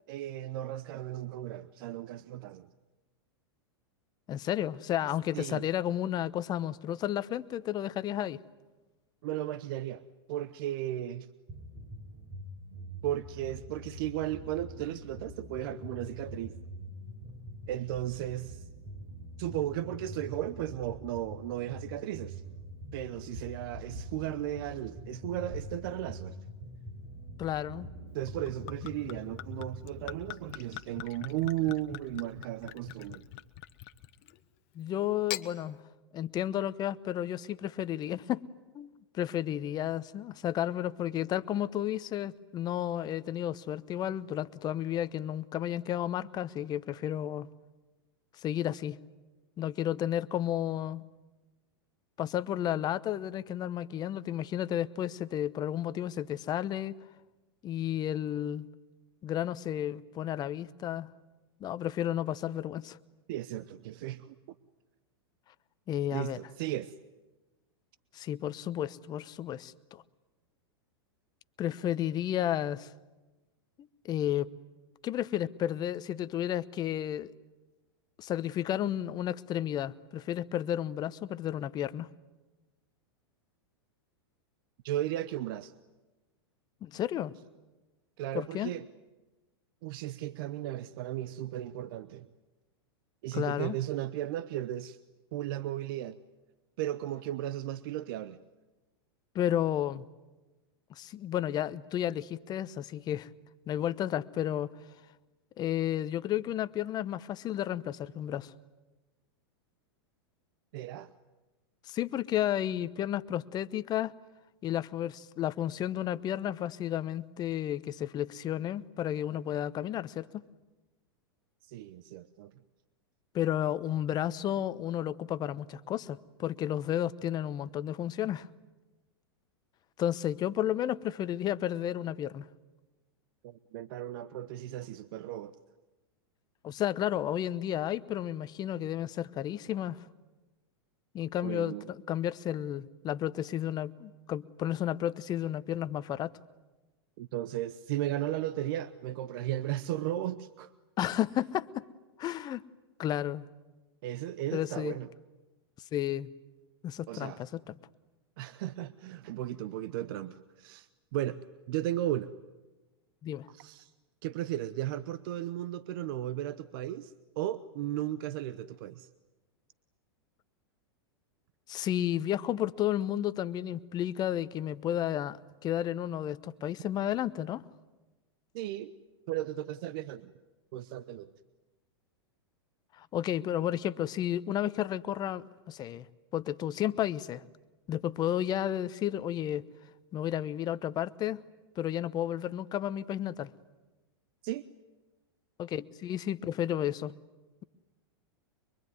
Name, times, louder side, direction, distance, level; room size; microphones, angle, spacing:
voice 1, 0.1-2.7 5.3-5.6 9.2-10.0 10.3-11.3 13.0-16.6 17.7-18.7 19.4-22.4 22.9-26.4 28.1-33.3 63.3-64.3 66.1-66.9 84.8-85.7 88.2-88.8 89.8-92.3 93.2-95.0 95.3-96.2 96.8-98.4 110.7-111.1 121.7-122.5 133.4-135.6 141.4-141.9 147.2-150.7 154.0-155.1 157.1-157.4 158.4-161.4 161.7-162.3 163.5-163.9 164.2-169.1 178.5-178.9 179.3-180.3 180.7-181.3 194.4-194.7, right 13 dB, 60° right, 0.8 m, -35 dB
voice 2, 4.3-8.4 27.4-27.9 34.7-35.8 36.1-38.4 38.7-47.5 48.4-49.0 49.6-51.0 52.2-56.9 57.6-58.7 59.2-61.1 61.6-63.0 65.9-66.4 68.1-70.0 71.6-72.9 73.8-74.5 75.0-77.3 78.2-82.1 86.8-87.3 88.3-88.7 93.3-93.8 99.3-100.1 100.9-103.3 103.7-104.7 105.6-108.5 111.9-114.1 114.6-120.4 123.3-128.5 130.0-132.5 136.6-140.0 141.1-146.3 151.0-151.8 152.2-152.6 153.0-153.5 154.5-155.0 155.9-156.3 156.8-157.7 163.2-163.5 171.7-177.6 183.0-186.1 186.3-187.4 187.9-189.6 190.1-191.4 191.8-193.5 195.6-197.1, left 11 dB, 30° left, 0.9 m, -32 dB
sound 1, 11.5-30.3, right 1 dB, 30° right, 5.3 m, -45 dB
sound 2, 22.4-25.8 27.0-28.7, right 1 dB, 85° right, 4.1 m, -48 dB
Gurgling / Chink clink / Liquid, 28.3-34.4 35.1-35.5, left 16 dB, 50° left, 1.3 m, -43 dB
24.5 x 23.0 x 9.6 m
hypercardioid pair, 115°, 13 cm